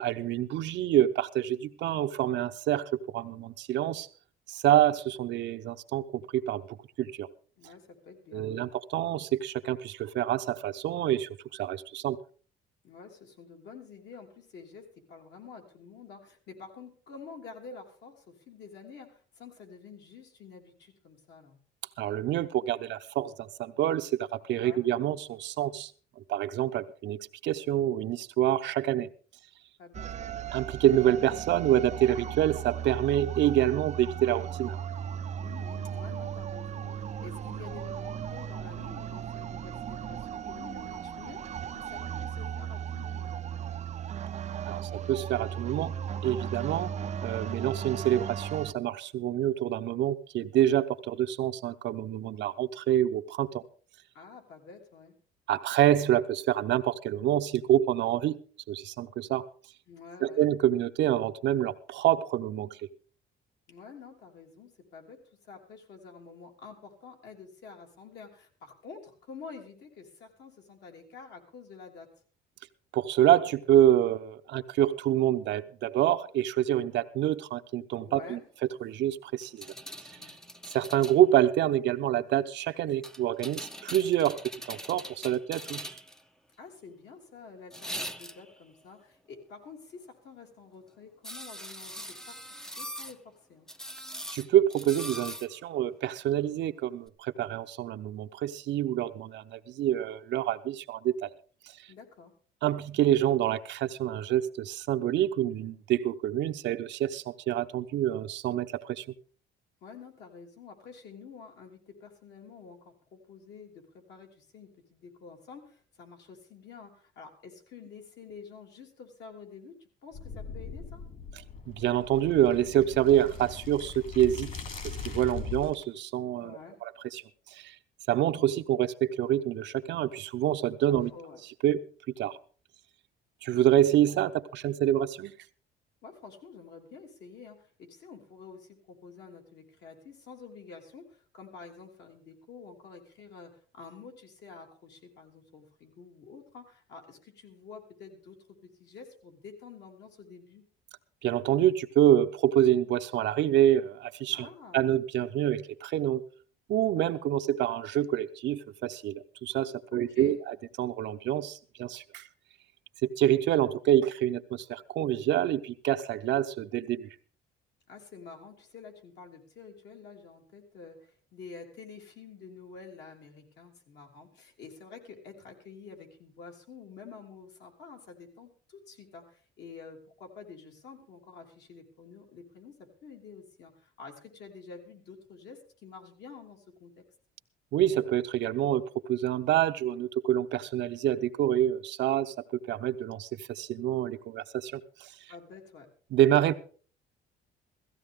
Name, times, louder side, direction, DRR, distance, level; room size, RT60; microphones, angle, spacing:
voice 1, 0.0-4.1 4.5-7.3 8.3-12.2 22.0-29.1 30.5-34.8 44.6-45.9 46.2-46.9 47.2-53.6 55.5-58.4 58.7-59.4 60.2-62.8 72.9-78.4 78.8-79.6 80.7-84.4 84.7-86.0 94.3-101.3 102.6-109.1 121.3-124.5 124.8-127.2 127.5-127.7 128.1-131.1 131.6-131.8 132.2-132.4 133.4-135.3 151.2-154.5 154.7-156.2 156.7-162.2 163.0-167.1 187.7-188.8 189.1-195.1 196.1-196.5, right 12 dB, 70° right, 9 dB, 0.8 m, -27 dB
voice 2, 7.6-8.7 12.8-21.6 24.6-24.8 29.8-30.3 35.4-43.8 54.1-55.1 59.9-60.4 63.7-72.1 78.1-78.4 80.1-80.4 86.6-92.4 92.8-93.7 97.4-97.5 101.9-102.3 109.8-121.0 126.4-126.8 130.9-131.4 136.0-150.6 154.3-154.9 159.9-160.4 167.9-187.0 195.3-195.9, left 5 dB, 65° left, 2 dB, 3.3 m, -49 dB
sound 1, 29.9-48.7, right 9 dB, 35° right, 0.6 m, -36 dB
sound 2, 79.4-81.2 83.0-86.2 87.7-88.6 91.2-93.2 93.7-95.5 97.1-97.2, equal, 5° left, 0.7 m, -41 dB
sound 3, 120.1-125.8, left 5 dB, 45° left, 2.9 m, -40 dB
16.5 x 15.0 x 3.7 m, 0.40 s
cardioid pair, 125°, 19 cm